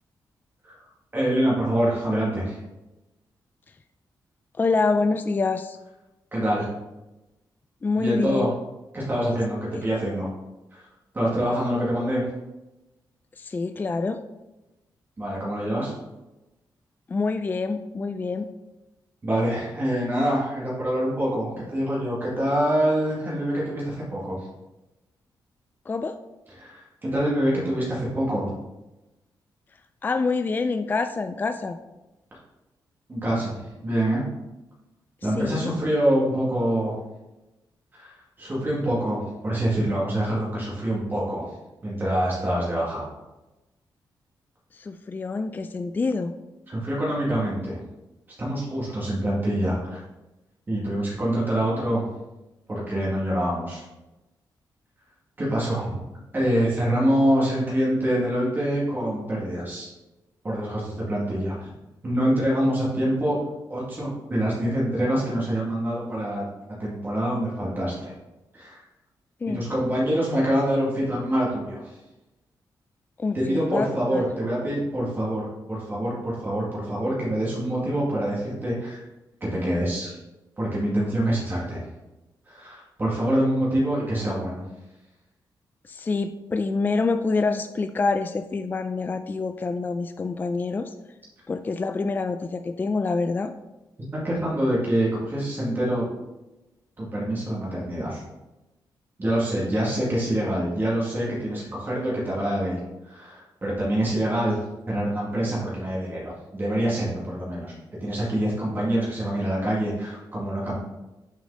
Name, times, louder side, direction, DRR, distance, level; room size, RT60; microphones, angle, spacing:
voice 1, 1.1-2.6 6.3-6.7 8.0-8.5 8.9-10.3 10.7-10.9 11.1-12.2 15.2-15.9 19.2-24.4 26.6-28.5 33.1-34.2 35.2-37.0 38.0-38.1 38.4-41.5 41.8-43.1 46.7-47.8 48.4-50.0 50.7-52.1 52.7-53.8 55.4-56.0 56.3-59.9 60.4-61.6 62.0-63.4 63.7-66.5 66.8-68.1 68.5-68.8 69.5-72.0 73.3-79.0 79.5-80.2 80.6-81.8 82.5-84.6 94.1-96.1 97.0-98.2 99.2-104.6 104.9-107.7 108.0-110.8, right 1 dB, 25° right, -6 dB, 2.0 m, -25 dB
voice 2, 4.6-5.8 7.8-8.5 9.7-9.9 13.4-14.2 17.1-18.5 25.9-26.1 30.0-31.8 35.2-35.7 44.7-46.3 69.4-69.6 73.2-74.2 85.9-90.9 91.5-93.5, left 4 dB, 25° left, 8 dB, 0.3 m, -26 dB
6.4 x 5.2 x 3.8 m, 1.0 s
cardioid pair, 110°, 8 cm